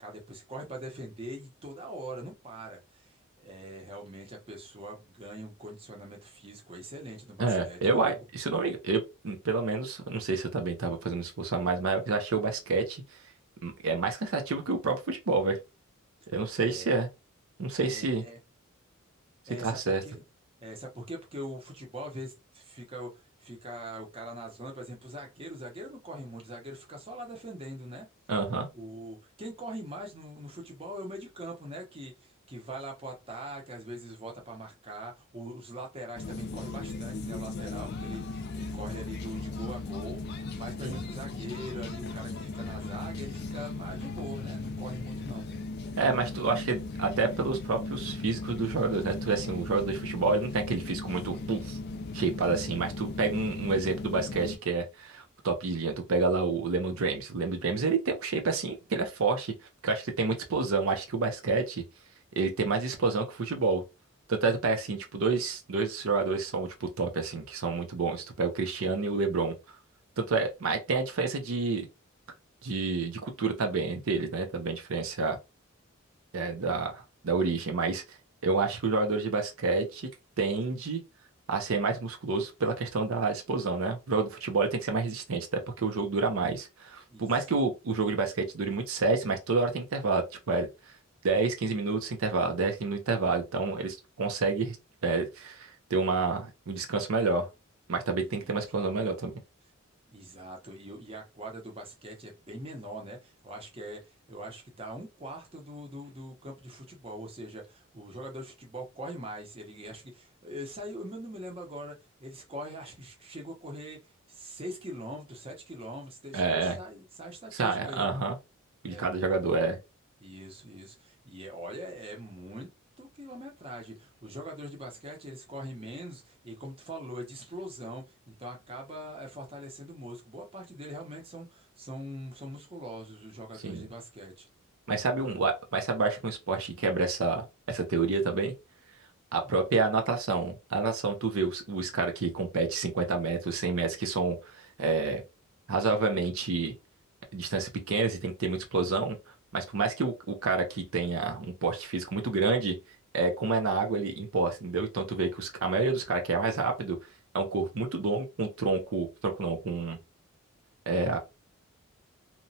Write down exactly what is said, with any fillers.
tá? Depois você corre para defender e toda hora, não para. É, realmente a pessoa ganha um condicionamento físico excelente no basquete. É, eu, isso não me, eu, pelo menos, não sei se eu também estava fazendo esforço a mais, mas eu achei o basquete é mais cansativo que o próprio futebol, velho. Eu não sei é, se é. Não sei é, se, é, se é, tá certo. Porque, é, sabe por quê? Porque o futebol, às vezes, fica, fica o cara na zona, por exemplo, o zagueiro, o zagueiro não corre muito, o zagueiro fica só lá defendendo, né? Uhum. O, quem corre mais no, no futebol é o meio de campo, né? Que que vai lá pro ataque, às vezes volta para marcar. Os laterais também correm bastante, né? O lateral, ele corre ali de gol a gol. Mas, por exemplo, o zagueiro, ali, o cara que fica na zaga, ele fica mais de boa, né? Não corre muito, não. É, mas tu acha que até pelos próprios físicos dos jogadores, né? Tu, assim, um jogador de futebol, ele não tem aquele físico muito pum, shapeado assim, mas tu pega um, um exemplo do basquete que é o top de linha, tu pega lá o LeBron James. O LeBron James, ele tem um shape assim, que ele é forte, porque eu acho que ele tem muita explosão. Eu acho que o basquete, ele tem mais explosão que o futebol. Tanto é que tu pega assim, tipo, dois, dois jogadores que são, tipo, top, assim, que são muito bons. Tu pega o Cristiano e o LeBron. Tanto é, mas tem a diferença de, de, de cultura também entre eles, né? Também a diferença é, da, da origem. Mas eu acho que o jogador de basquete tende a ser mais musculoso pela questão da explosão, né? O jogo de futebol ele tem que ser mais resistente, até porque o jogo dura mais. Por mais que o, o jogo de basquete dure muito sets, mas toda hora tem intervalo. Tipo, é dez, quinze minutos de intervalo, dez, quinze minutos de intervalo. Então, eles conseguem é, ter uma, um descanso melhor. Mas também tem que ter uma explosão melhor também. Exato. E, e a quadra do basquete é bem menor, né? Eu acho que é, eu acho que tá um quarto do, do, do campo de futebol. Ou seja, o jogador de futebol corre mais. Ele, acho que, ele saiu, eu não me lembro agora, eles correm, acho que chegou a correr seis quilômetros, sete quilômetros. É. Sai, sai estatística. Sai, aham. Uh-huh. De é, cada jogador, é. Isso, isso. E é, olha, é muito quilometragem. Os jogadores de basquete, eles correm menos e, como tu falou, é de explosão. Então acaba é, fortalecendo o músculo. Boa parte deles realmente são, são, são musculosos, os jogadores Sim. de basquete. Mas sabe, um, mas sabe, acho que um esporte que quebra essa, essa teoria também? A própria natação. A natação, tu vê os, os caras que competem cinquenta metros, cem metros, que são é, razoavelmente distâncias pequenas e tem que ter muita explosão. Mas por mais que o, o cara que tenha um porte físico muito grande, é, como é na água, ele imposta, entendeu? Então tu vê que os, a maioria dos caras que é mais rápido é um corpo muito longo, com tronco, tronco não, com é,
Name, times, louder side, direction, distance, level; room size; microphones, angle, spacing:
voice 1, 0.0-8.2 16.6-16.9 17.8-18.4 19.5-20.2 20.6-28.1 28.7-45.5 87.1-87.3 98.4-98.5 100.1-118.1 118.8-119.1 120.2-122.7 123.0-134.5 135.2-135.4 139.4-139.6, right 1 dB, 25° right, 0.6 m, -42 dB
voice 2, 7.4-13.0 13.6-15.6 16.3-17.1 17.6-18.2 19.6-20.0 28.3-28.7 40.8-41.0 46.0-51.8 52.1-59.5 59.8-61.8 62.4-63.8 64.3-69.5 70.2-71.9 72.6-75.4 76.3-78.0 78.4-80.1 80.4-81.0 81.5-90.7 91.2-94.8 95.0-97.5 97.9-99.3 116.3-116.8 117.5-118.4 118.8-119.8 133.6-133.8 134.9-138.5 139.3-145.2 145.7-146.7 147.3-149.2 149.5-152.8 153.1-157.0 157.3-160.0 160.9-161.2, right 4 dB, 75° right, 0.5 m, -29 dB
sound 1, 36.2-54.6, left 3 dB, 50° left, 0.4 m, -37 dB
2.9 x 2.1 x 2.6 m
head